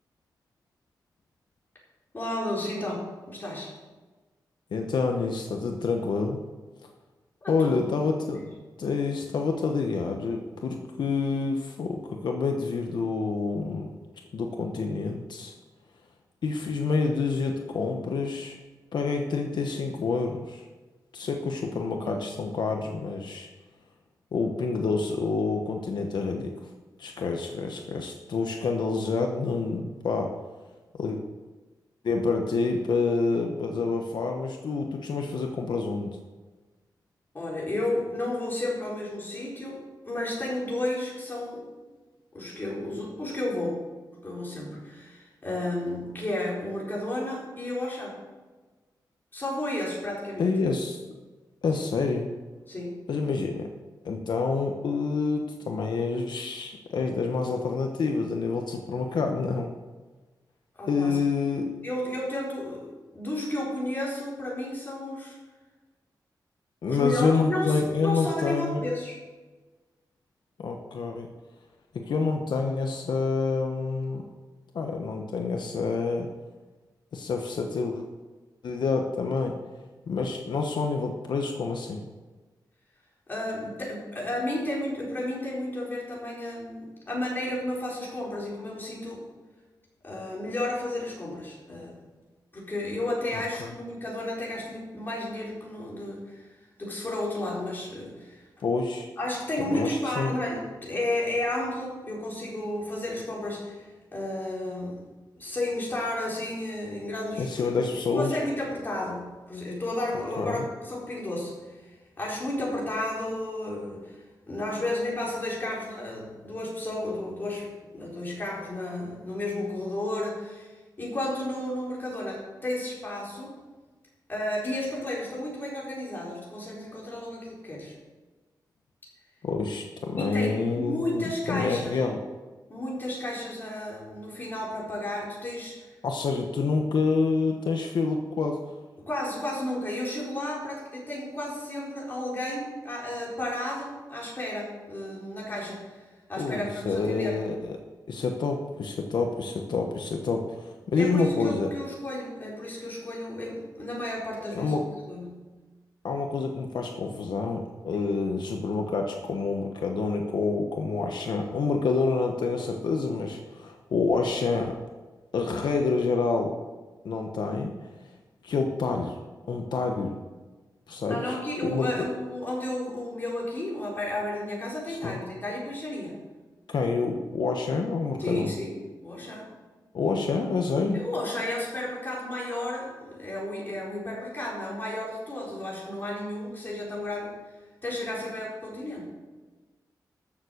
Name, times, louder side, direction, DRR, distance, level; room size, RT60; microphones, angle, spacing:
voice 1, 2.1-3.7 7.4-7.9 8.4-8.5 22.0-22.2 37.3-39.8 40.0-41.9 42.3-43.8 44.2-48.2 49.3-50.5 51.7-51.9 52.7-53.0 60.8-61.2 61.8-65.4 66.8-69.2 83.3-89.2 90.0-91.9 92.5-96.5 96.8-98.4 99.2-105.0 105.3-107.9 108.1-117.7 117.9-123.6 124.3-127.9 130.1-132.0 132.7-135.9 139.0-147.4 150.9-155.4 157.9-158.1 171.1-176.2 178.2-178.7 179.0-179.5 180.9-187.3 187.8-189.1, left 1 dB, 25° left, -5 dB, 4.4 m, -32 dB
voice 2, 4.7-6.4 7.5-8.5 8.8-13.9 14.3-15.5 16.4-18.6 18.9-20.7 21.1-23.5 24.3-26.5 27.0-30.3 31.0-31.2 32.0-36.2 50.4-51.0 51.6-52.3 53.1-53.7 54.0-59.7 60.9-61.6 66.8-68.8 70.6-71.3 71.9-74.2 74.7-76.3 77.1-78.0 78.6-79.5 80.1-82.1 93.3-93.7 98.6-99.1 99.6-100.3 107.4-108.4 110.4-110.6 129.4-132.2 136.0-138.6 146.4-147.8 148.1-151.7 154.5-154.9 156.0-164.8 165.3-166.6 167.0-167.9 168.4-169.2 169.5-170.2 170.9-171.4 171.6-171.9 174.9-175.2 176.7-178.5 179.9-181.1, left 4 dB, 80° left, 3 dB, 1.1 m, -28 dB
13.5 x 7.3 x 6.6 m, 1.3 s
wide cardioid pair, 165°, 8 cm